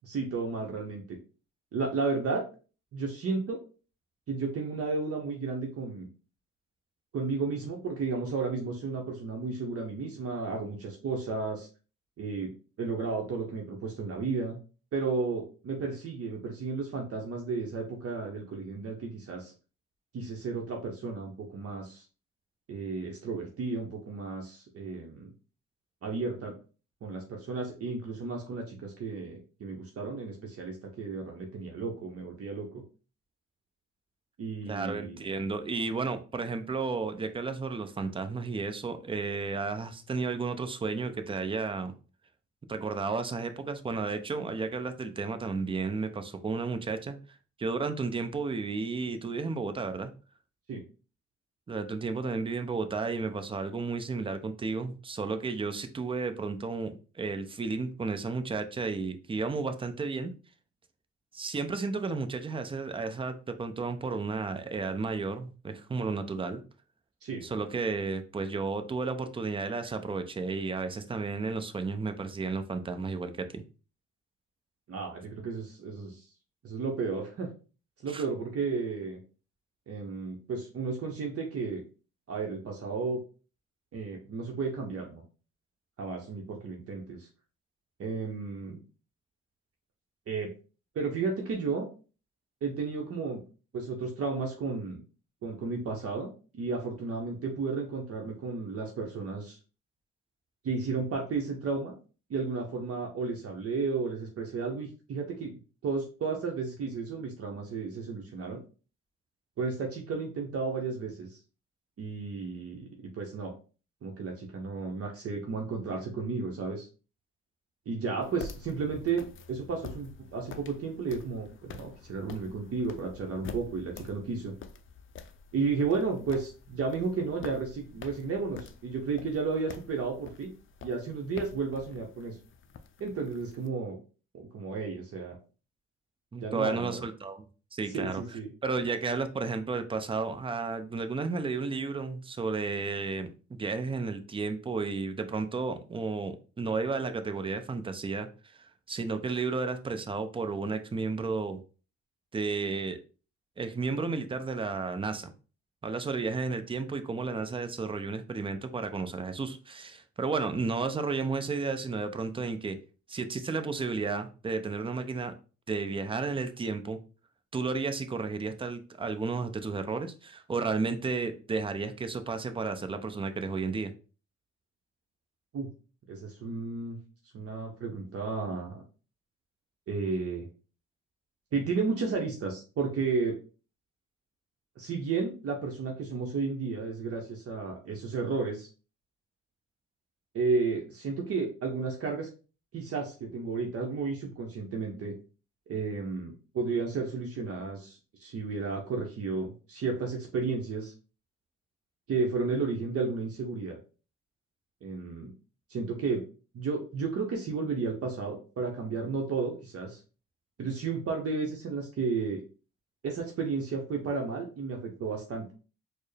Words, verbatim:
Sí, todo mal realmente. La, la verdad, yo siento que yo tengo una deuda muy grande con, conmigo mismo, porque digamos ahora mismo soy una persona muy segura a mí misma, hago muchas cosas, eh, he logrado todo lo que me he propuesto en la vida, pero me persigue, me persiguen los fantasmas de esa época del colegio en la que quizás quise ser otra persona, un poco más eh, extrovertida, un poco más eh, abierta con las personas e incluso más con las chicas que, que me gustaron, en especial esta que de verdad me tenía loco, me volvía loco. Claro, Y entiendo. Y bueno, por ejemplo, ya que hablas sobre los fantasmas y eso, eh, ¿has tenido algún otro sueño que te haya recordado a esas épocas? Bueno, de hecho, ya que hablas del tema, también me pasó con una muchacha. Yo durante un tiempo viví, tú vives en Bogotá, ¿verdad? sí, Durante un tiempo también viví en Bogotá y me pasó algo muy similar contigo, solo que yo sí tuve de pronto el feeling con esa muchacha y que íbamos bastante bien. Siempre siento que las muchachas a esa, a esa de pronto van por una edad mayor, es como lo natural. sí, Solo que pues yo tuve la oportunidad y la desaproveché y a veces también en los sueños me persiguen los fantasmas igual que a ti. nada, yo creo que eso es, eso es, eso es lo peor. Es lo peor porque em, pues uno es consciente que, a ver, el pasado eh, no se puede cambiar, ¿no? Jamás, ni porque lo intentes. Em, eh, pero fíjate que yo he tenido como pues otros traumas con, con, con mi pasado y afortunadamente pude reencontrarme con las personas que hicieron parte de ese trauma y de alguna forma o les hablé o les expresé algo y fíjate que todos, todas estas veces que hice eso, mis traumas se, se solucionaron. Con esta chica lo he intentado varias veces y, y pues no, como que la chica no, no accede como a encontrarse conmigo, ¿sabes? Y ya, pues simplemente eso pasó hace, un- hace poco tiempo, le dije como, pues, no, quisiera reunirme contigo para charlar un poco y la chica no quiso. Y dije, bueno, pues ya me dijo que no, ya resi- resignémonos. Y yo creí que ya lo había superado por fin. Y hace unos días vuelvo a soñar con eso. Entonces es como, como ella, o sea, ya Todavía no lo he no. soltado. Sí, Sí, sí, claro. sí. Pero ya que hablas, por ejemplo, del pasado, ah, alguna vez me leí un libro sobre viajes en el tiempo y de pronto oh, no iba en la categoría de fantasía, sino que el libro era expresado por un ex miembro de, ex miembro militar de la NASA. Habla sobre viajes en el tiempo y cómo la NASA desarrolló un experimento para conocer a Jesús. Pero bueno, no desarrollemos esa idea, sino de pronto en que si existe la posibilidad de tener una máquina de viajar en el tiempo, ¿tú lo harías y corregirías tal, algunos de tus errores? ¿O realmente dejarías que eso pase para ser la persona que eres hoy en día? Uh, esa es, un, es una pregunta eh, que tiene muchas aristas, porque si bien la persona que somos hoy en día es gracias a esos errores, eh, siento que algunas cargas quizás que tengo ahorita muy subconscientemente em, podrían ser solucionadas si hubiera corregido ciertas experiencias que fueron el origen de alguna inseguridad. Em, siento que yo, yo creo que sí volvería al pasado para cambiar, no todo quizás, pero sí un par de veces en las que esa experiencia fue para mal y me afectó bastante.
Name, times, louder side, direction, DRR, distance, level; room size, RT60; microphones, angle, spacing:
voice 1, 0.0-1.2 1.7-2.4 2.9-3.6 4.3-6.1 7.1-11.7 12.2-12.5 12.8-14.6 14.9-19.5 20.1-22.0 22.7-25.3 26.0-26.5 27.0-32.8 34.4-35.2 50.7-50.8 67.2-67.5 74.9-76.3 76.6-77.5 78.0-79.2 79.9-81.8 82.3-83.2 83.9-85.2 86.0-87.3 88.0-88.8 90.3-90.5 90.9-91.9 92.6-93.4 93.7-95.0 95.4-99.6 100.6-101.9 102.3-105.5 105.8-108.6 109.6-111.4 112.0-112.9 113.1-113.5 114.0-116.9 117.9-124.5 125.5-130.5 130.8-132.4 133.0-134.0 134.4-135.4 136.4-137.0 137.9-138.5 175.5-175.7 176.1-177.0 177.3-178.8 179.9-180.5 181.5-183.4 184.8-188.7 190.3-192.3 192.7-195.1 195.7-200.9 202.1-203.8 204.8-205.3 205.7-206.2 206.5-210.0 210.6-212.4 213.0-215.5, right 4 dB, 50° right, 1 dB, 0.8 m, -33 dB
voice 2, 34.7-41.9 42.7-47.2 47.6-50.1 51.7-60.3 61.3-66.6 67.4-73.6 78.1-78.2 136.3-137.5 137.7-148.3 148.5-151.6 152.3-153.0 153.6-155.3 155.8-162.8 163.1-165.3 165.7-167.0 167.5-173.9, right 4 dB, 20° right, 8 dB, 0.4 m, -33 dB
sound 1, 118.2-133.7, left 6 dB, 45° left, 0.4 m, -47 dB
4.3 x 2.1 x 3.2 m, 0.35 s
cardioid pair, 90°, 30 cm